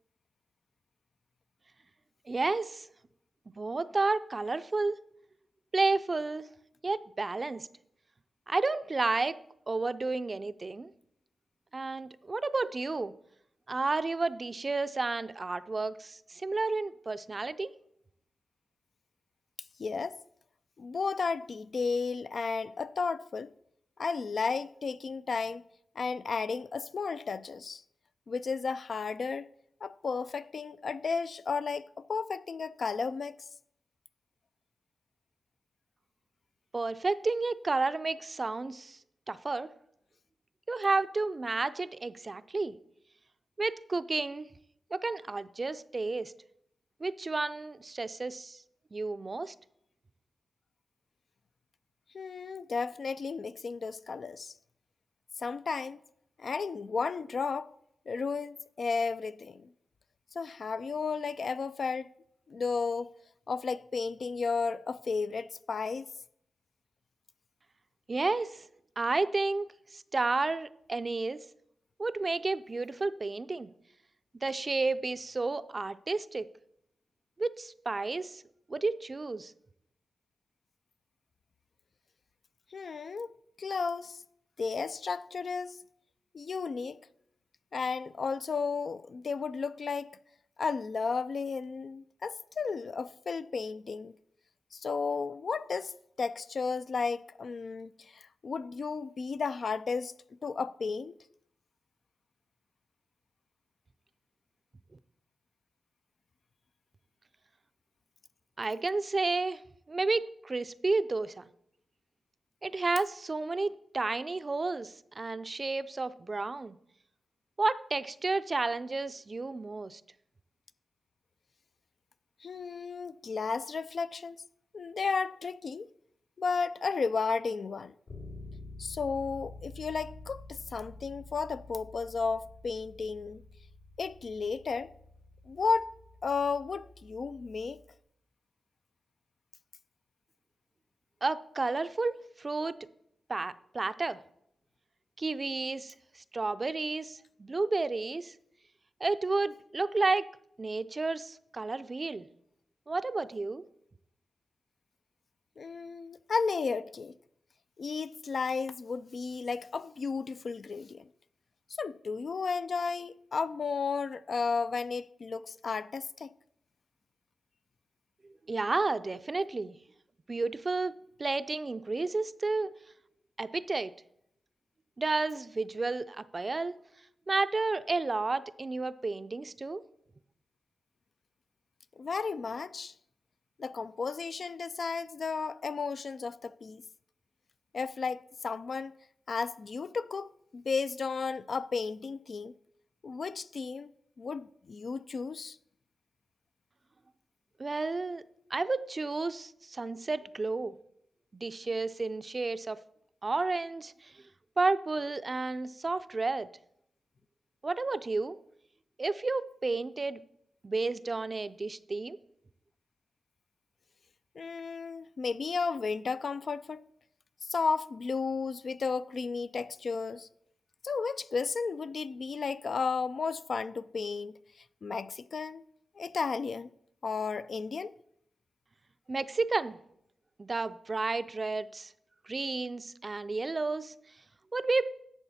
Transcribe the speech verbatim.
Yes, both are colorful, playful, yet balanced. I don't like overdoing anything. And what about you? Are your dishes and artworks similar in personality? Yes, both are detailed and a thoughtful. I like taking time and adding a small touches, which is a harder a perfecting a dish or like a perfecting a color mix. Perfecting a color mix sounds tougher. You have to match it exactly. With cooking, you can adjust taste. Which one stresses you most? Hmm, definitely mixing those colors. Sometimes adding one drop ruins everything. So have you like ever felt though of like painting your a favorite spice? Yes, I think star anise would make a beautiful painting. The shape is so artistic. Which spice would you choose? Hmm, close. Their structure is unique and also they would look like a lovely in a still a fill painting. So what is textures like um, would you be the hardest to a paint? I can say maybe crispy dosa. It has so many tiny holes and shapes of brown. What texture challenges you most? Hmm, glass reflections. They are tricky, but a rewarding one. So, if you like cooked something for the purpose of painting it later, what uh, would you make? A colorful fruit pa- platter. Kiwis, strawberries, blueberries. It would look like nature's color wheel. What about you? Mm, a layered cake. Each slice would be like a beautiful gradient. So, do you enjoy a more uh, when it looks artistic? Yeah, definitely. Beautiful plating increases the appetite. Does visual appeal matter a lot in your paintings too? Very much. The composition decides the emotions of the piece. If like someone asked you to cook based on a painting theme, which theme would you choose? Well, I would choose sunset glow. Dishes in shades of orange, purple, and soft red. What about you? If you painted based on a dish theme, Mm, maybe a winter comfort food. Soft blues with a creamy textures. So which cuisine would it be like uh, most fun to paint? Mexican, Italian, or Indian? Mexican, the bright reds, greens, and yellows would be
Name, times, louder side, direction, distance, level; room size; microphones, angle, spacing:
voice 1, 2.3-2.9 3.6-5.0 5.7-6.5 6.8-7.7 8.5-9.4 9.7-10.9 11.7-13.1 13.7-17.7 36.7-39.0 39.3-39.7 40.7-42.8 43.6-44.5 44.9-46.3 47.0-48.6 48.9-49.5 68.1-68.6 69.0-69.7 69.9-71.4 72.0-73.7 74.4-76.5 77.4-78.4 78.7-79.5 108.6-109.6 109.9-111.4 112.6-116.8 117.6-120.0 141.2-142.8 143.3-144.2 145.2-148.3 149.0-150.3 150.6-152.3 152.9-153.6 168.5-169.8 170.3-172.7 173.4-173.9 175.0-176.8 177.3-179.8 197.6-198.3 198.5-200.7 201.3-202.8 203.2-204.1 204.6-206.5 207.6-208.4 209.0-210.2 210.6-212.2 229.1-229.8 230.4-231.9 232.3-233.9 234.5-234.9, right 3 dB, 40° right, 0.4 m, -31 dB
voice 2, 19.8-20.2 20.8-23.5 24.0-25.6 26.0-27.8 28.3-29.5 29.8-33.4 52.1-54.5 55.4-56.0 56.4-57.7 58.1-59.7 60.3-62.1 62.5-63.1 63.5-66.1 82.7-83.3 83.6-84.2 84.6-85.8 86.3-87.0 87.7-90.1 90.6-94.1 94.7-101.1 122.4-124.4 124.7-125.9 126.4-127.9 128.8-133.4 134.0-134.9 135.5-135.9 136.2-137.8 155.6-157.2 157.8-161.1 161.8-166.3 182.0-182.9 183.6-186.8 187.7-188.9 189.3-192.5 193.0-193.9 194.2-195.6 214.4-216.8 217.4-220.3 220.8-224.4 224.8-225.6 226.0-226.7 227.0-227.9, left 5 dB, 60° left, 0.3 m, -33 dB
Bass guitar, 128.1-137.9, left 2 dB, 80° left, 2.5 m, -49 dB
11.0 x 6.9 x 4.2 m
cardioid pair, 75°, 0 cm